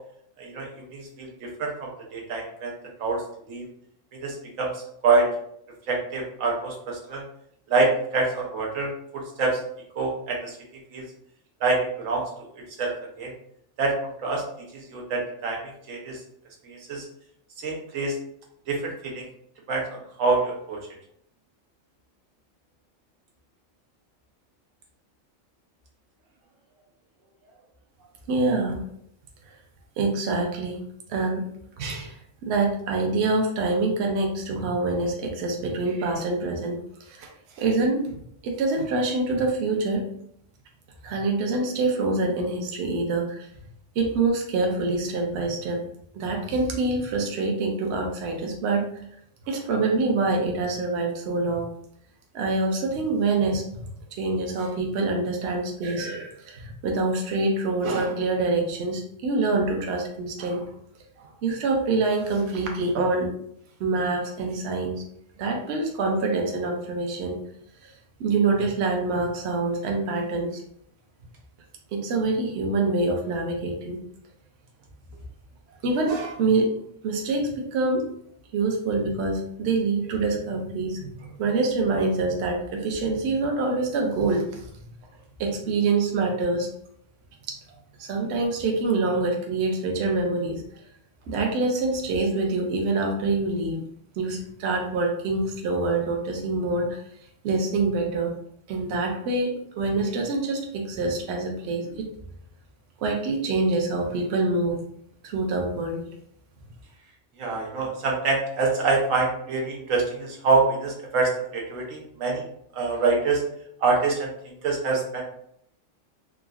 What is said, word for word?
uh, you know, evenings feel different from the daytime when the crowds leave. Venus becomes quiet, reflective, almost personal. Light reflects on water, footsteps echo, and the city feels like it belongs to itself again. That contrast teaches you that the timing changes experiences, same place, different feeling, depends on how you approach it. Yeah, exactly. And that idea of timing connects to how Venice exists between past and present. Isn't it doesn't rush into the future and it doesn't stay frozen in history either. It moves carefully step by step. That can feel frustrating to outsiders, but it's probably why it has survived so long. I also think Venice changes how people understand space. Without straight roads or clear directions, you learn to trust instinct. You stop relying completely on maps and signs. That builds confidence in observation. You notice landmarks, sounds, and patterns. It's a very human way of navigating. Even mi- mistakes become useful because they lead to discoveries. Venice reminds us that efficiency is not always the goal. Experience matters. Sometimes taking longer creates richer memories. That lesson stays with you even after you leave. You start working slower, noticing more, listening better. In that way, Venice doesn't just exist as a place, it quietly changes how people move through the world. Yeah, you know, sometimes else I find really interesting is how Venus affects the creativity. Many uh, writers, artists, and thinkers have spent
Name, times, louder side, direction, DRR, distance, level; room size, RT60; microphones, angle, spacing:
voice 1, 0.4-2.7 3.0-3.2 3.5-3.6 4.1-5.3 5.9-7.2 7.7-9.6 10.0-10.6 10.9-11.0 11.6-12.2 12.8-13.3 13.8-14.0 14.2-14.4 14.7-16.2 16.6-17.1 17.6-18.2 18.7-19.2 19.7-20.8 107.4-112.4 112.7-113.4 113.8-114.3 114.6-115.2, right 3 dB, 85° right, -1 dB, 1.1 m, -26 dB
voice 2, 28.3-28.8 30.0-30.8 31.1-31.4 31.8-32.2 32.4-37.3 37.6-38.1 38.4-40.0 41.0-43.5 44.0-45.8 46.1-48.9 49.5-51.7 52.3-53.6 54.1-60.7 61.2-63.3 63.8-65.0 65.4-67.4 67.8-67.9 68.2-70.6 71.9-74.0 75.8-76.7 77.0-78.0 78.5-84.7 85.4-86.7 87.5-87.6 88.0-90.6 91.3-93.8 94.2-97.0 97.4-98.3 98.7-102.1 103.0-104.8 105.2-106.0, right 3 dB, 65° right, 1 dB, 0.8 m, -25 dB
3.6 x 2.0 x 2.3 m, 0.70 s
omnidirectional pair, 1.3 m